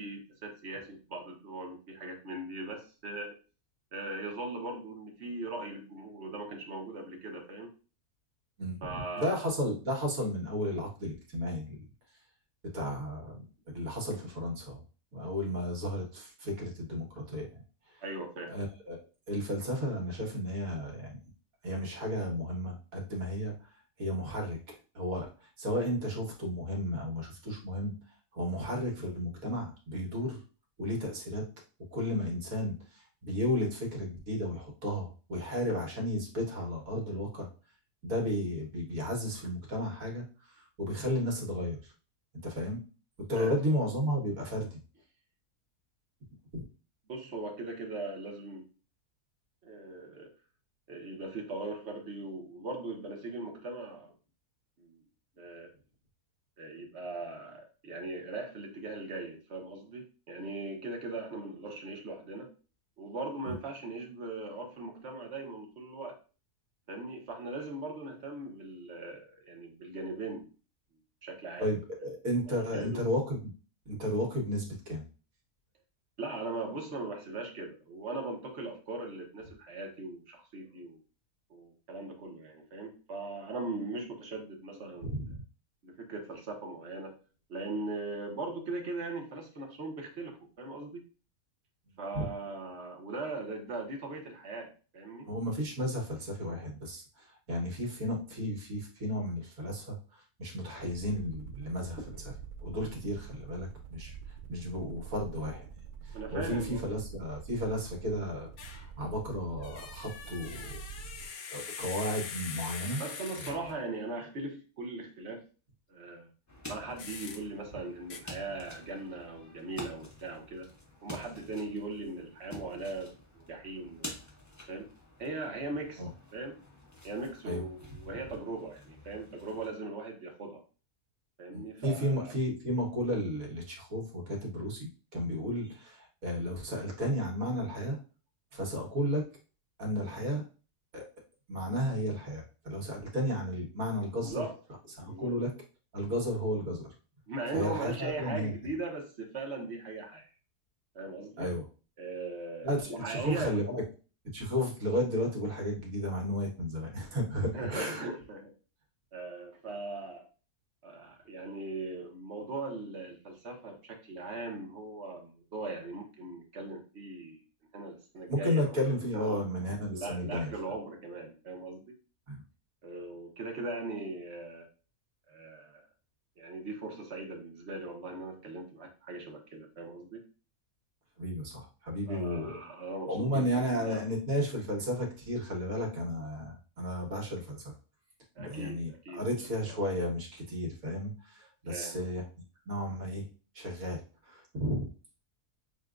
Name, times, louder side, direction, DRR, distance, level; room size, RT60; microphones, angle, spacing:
voice 1, 0.0-3.4 3.9-7.7 8.8-9.5 18.0-18.5 43.3-43.6 47.1-48.7 49.6-50.3 50.9-54.1 54.8-55.0 55.4-55.7 56.6-62.5 63.0-66.2 66.9-70.5 71.2-71.7 72.3-73.0 76.2-81.0 81.5-85.1 85.8-87.2 87.5-91.0 92.0-95.3 106.1-106.8 113.0-115.5 115.9-116.3 116.6-120.7 121.0-124.1 124.7-124.9 125.2-126.1 126.3-126.6 127.0-130.6 131.4-132.3 144.2-144.6 145.0-145.3 147.3-150.3 150.9-151.5 152.0-153.6 157.5-158.5 159.1-160.3 160.8-167.4 167.7-169.4 169.9-171.9 172.8-174.7 175.3-175.9 176.4-180.3 182.1-184.0 188.3-189.4 189.7-189.8 191.7-192.1, right 2 dB, 50° right, 2 dB, 1.2 m, -40 dB
voice 2, 8.6-11.8 12.7-13.4 13.7-14.8 15.1-17.5 18.5-19.0 19.3-21.2 21.6-23.5 24.0-24.6 24.9-25.3 25.6-27.9 28.3-30.4 30.8-31.4 31.9-37.5 38.0-40.2 40.8-41.8 42.4-42.8 43.3-44.8 46.5-46.6 63.4-63.5 71.6-73.5 73.8-75.0 85.0-85.3 92.1-92.3 95.3-97.0 97.5-100.0 100.4-102.3 102.6-104.1 104.5-105.7 106.1-110.8 111.5-113.0 113.4-113.5 126.0-126.1 127.4-127.6 131.5-138.0 138.5-139.2 139.8-140.4 140.9-141.0 141.5-144.4 145.0-145.5 145.9-146.8 147.5-148.5 151.4-151.6 152.6-153.8 154.3-158.0 168.3-170.5 172.3-172.4 181.2-182.5 183.1-187.6 188.4-192.2 192.7-193.2 193.5-194.9, equal, 65° right, -1 dB, 1.8 m, -33 dB
sound 1, 100.7-111.3, right 7 dB, 90° right, 1.2 m, -46 dB
sound 2, 108.6-108.9 109.6-113.8 117.0-117.4 118.1-118.2, left 6 dB, 75° left, 1.0 m, -42 dB
sound 3, 116.5-129.7, left 1 dB, 20° left, 0.4 m, -49 dB
6.6 x 2.3 x 2.4 m, 0.35 s
omnidirectional pair, 1.6 m